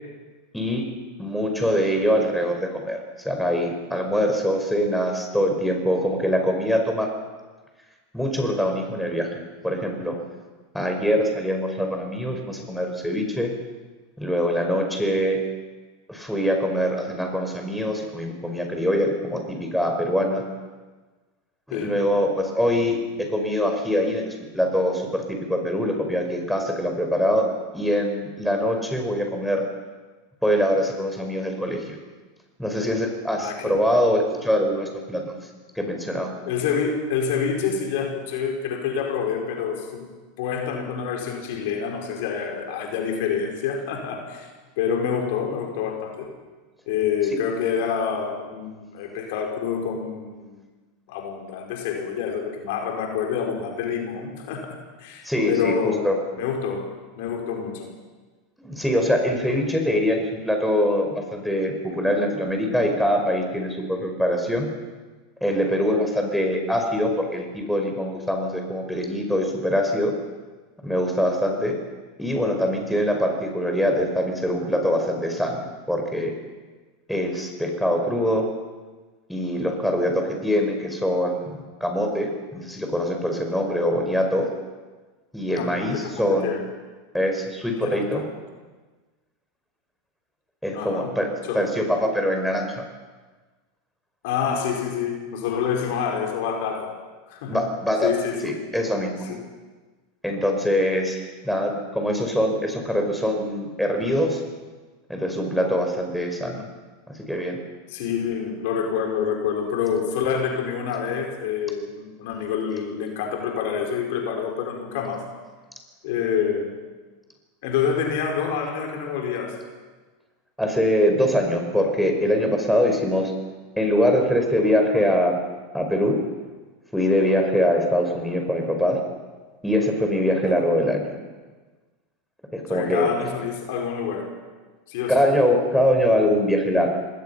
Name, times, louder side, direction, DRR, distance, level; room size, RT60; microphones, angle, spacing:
voice 1, 1.2-3.0 3.2-7.1 8.1-10.2 10.7-13.5 14.2-15.4 16.1-20.4 21.7-29.6 30.4-31.8 32.6-35.3 35.7-36.3 55.2-56.2 58.6-64.7 65.4-70.1 70.8-71.8 72.2-76.3 77.1-78.5 79.3-84.5 85.3-86.5 87.1-88.2 90.6-91.3 91.5-92.8 97.5-98.1 98.4-99.3 100.2-104.4 105.1-106.7 107.3-107.6 120.6-123.3 123.8-125.3 125.7-126.2 126.9-129.0 129.6-131.2 132.5-133.1 135.1-136.9, equal, ahead, 3 dB, 5.3 m, -23 dB
voice 2, 33.3-33.8 36.5-40.1 40.4-44.5 44.8-46.4 46.9-50.6 51.1-56.1 56.4-57.9 85.5-86.6 87.8-88.3 90.7-91.2 91.5-91.7 94.2-97.0 97.3-97.6 98.0-98.5 99.2-99.4 107.9-115.3 116.0-116.8 117.6-119.6 130.4-130.7 132.7-134.3 134.9-135.3, left 7 dB, 60° left, 2 dB, 4.7 m, -27 dB
26.5 x 20.5 x 5.7 m, 1.3 s
hypercardioid pair, 90°, 0 cm